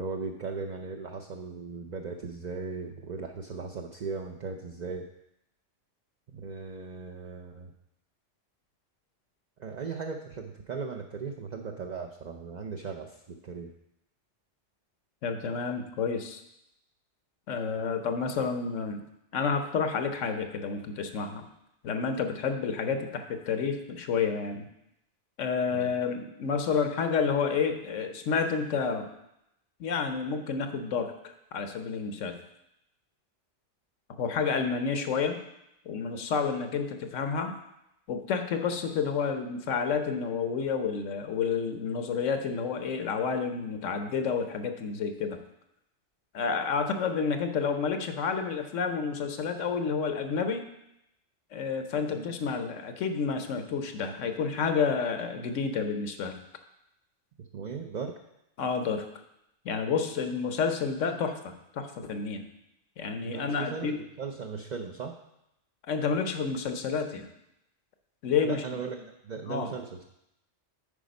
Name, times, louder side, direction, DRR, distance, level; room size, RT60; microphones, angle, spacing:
voice 1, 0.0-5.1 6.3-7.7 9.6-13.7 25.7-25.9 52.1-52.3 57.4-58.2 63.2-65.2 68.4-70.0, right 5 dB, 50° right, 2 dB, 0.6 m, -38 dB
voice 2, 15.2-16.4 17.5-19.0 19.3-21.5 21.8-24.7 25.4-29.1 29.8-31.1 31.5-32.4 34.2-35.4 35.9-37.5 38.1-45.4 46.3-50.7 51.5-56.3 58.6-59.1 59.6-62.4 63.0-64.0 65.9-67.3 68.2-68.6 69.5-69.7, left 5 dB, 85° left, 7 dB, 1.2 m, -30 dB
8.5 x 4.9 x 5.2 m, 0.84 s
omnidirectional pair, 1.3 m